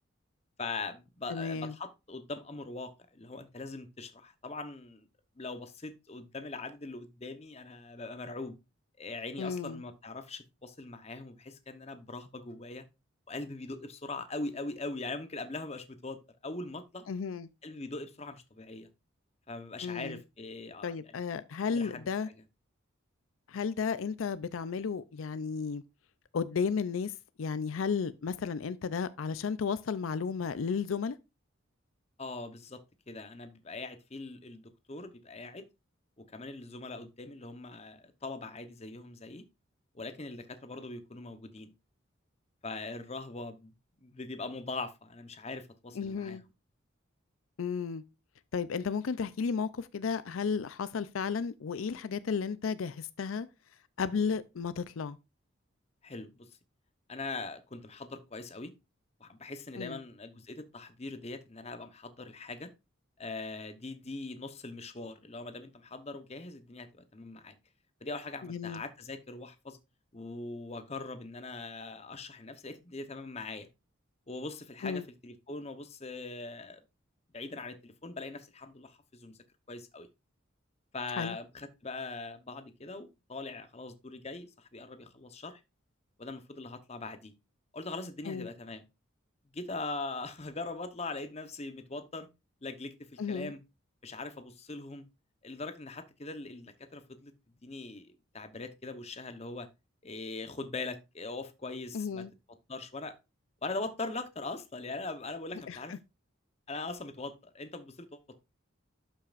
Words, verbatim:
فب تمام. باتحط قدّام أمر واقع، اللي هو أنت لازم تشرح، طبعًا لو بصّيت قدّام العدد اللي قدّامي أنا بابقى مرعوب، آآ عيني أصلًا إمم. ما بتعرفش تتواصل معاهم، وباحس كده إن أنا برهبة جوايا، وقلبي بيدق بسرعة أوي، أوي، أوي، يعني أنا ممكن قبلها ما ابقاش متوتر، أول ما أطلع اهم. قلبي بيدق بسرعة مش طبيعية، فما بابقاش عارف إمم. آآ طيب يعني آآ أقول هل لحد ده حاجة. هل ده أنت بتعمله يعني قدّام الناس؟ يعني هل مثلًا أنت ده علشان توصّل معلومة للزملا؟ آه، بالضبط كده، أنا بيبقى قاعد في ال الدكتور بيبقى قاعد، وكمان الزملا قدّامي اللي هُم طلبة عادي زيّهم زيي، ولكن الدكاترة برضه بيكونوا موجودين، فالرهبة بتبقى مضاعفة، أنا مش عارف أتواصل اهم. معاهم. إمم. طيب أنت ممكن تحكي لي موقف كده هل حصل فعلًا، وإيه الحاجات اللي أنت جهّزتها قبل ما تطلع؟ حلو بُصّي، أنا كنت محضّر كويس أوي، وح باحس إن إمم. دايمًا جزئية التحضير ديّة إن أنا أبقى محضّر الحاجة آآ، دي دي نُص المشوار، اللي هو ما دام أنت محضّر وجاهز الدنيا هتبقى تمام معاك، فدي أول حاجة عملتها، جميل. قعدت أذاكر وأحفظ وأجرّب إن أنا أشرح لنفسي، لقيت الدنيا تمام معايا، وأبُص في الحاجة إمم. في التليفون وأبُص بعيدًا عن التليفون، بالاقي نفسي الحمد لله حافظ ومذاكر كويس أوي. حلو. فخدت بقى بعضي كده وطالع خلاص دوري جاي، صاحبي قرّب يخلّص شرح وأنا المفروض اللي هاطلع بعديه، قُلت خلاص الدنيا إمم. هتبقى تمام، جيت آآ أجرّب أطلع لقيت نفسي متوتر، لجلجت في اهم. الكلام، مش عارف أبُص لهم، لدرجة إن حتى كده ال الدكاترة فضلت تدّيني تعبيرات كده بوشّها اللي هو آآ خُد بالك، اقف كويس، ما اهم. تتوترش، وأنا وأنا ده وتّرني أكتر أصلًا، يعني أنا أنا باقول لك أنا مش عارف أنا أصلًا متوتر، أنت بتبُص لي بتوتر.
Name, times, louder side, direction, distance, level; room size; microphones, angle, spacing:
voice 1, 0.6-5.1 5.4-8.6 9.0-12.8 13.3-17.0 17.6-18.9 19.5-21.2 21.7-22.0 32.2-32.8 33.1-35.6 36.2-39.4 39.9-41.7 42.6-43.7 44.0-46.4 56.0-56.5 57.1-58.7 59.2-62.7 63.2-67.5 68.0-69.8 70.1-73.7 74.3-76.8 77.3-79.4 79.7-80.1 80.9-85.6 86.2-87.3 87.7-88.8 89.5-92.3 92.6-93.6 94.0-95.1 95.4-97.3 97.6-99.7 100.0-102.2 102.7-103.1 103.6-106.0 106.7-108.4, left 3 dB, 30° left, 0.9 m, -41 dB
voice 2, 1.3-1.7 9.4-9.8 17.1-17.5 19.8-20.2 20.8-22.3 23.5-25.8 26.3-27.1 27.4-31.2 46.0-46.4 47.6-48.0 48.5-53.5 54.0-55.2 59.8-60.0 68.5-68.8 74.8-75.0 81.2-81.4 88.3-88.5 93.2-93.5 101.9-102.3 105.7-106.0, left 5 dB, 85° left, 0.5 m, -33 dB
12.0 x 5.7 x 2.5 m
head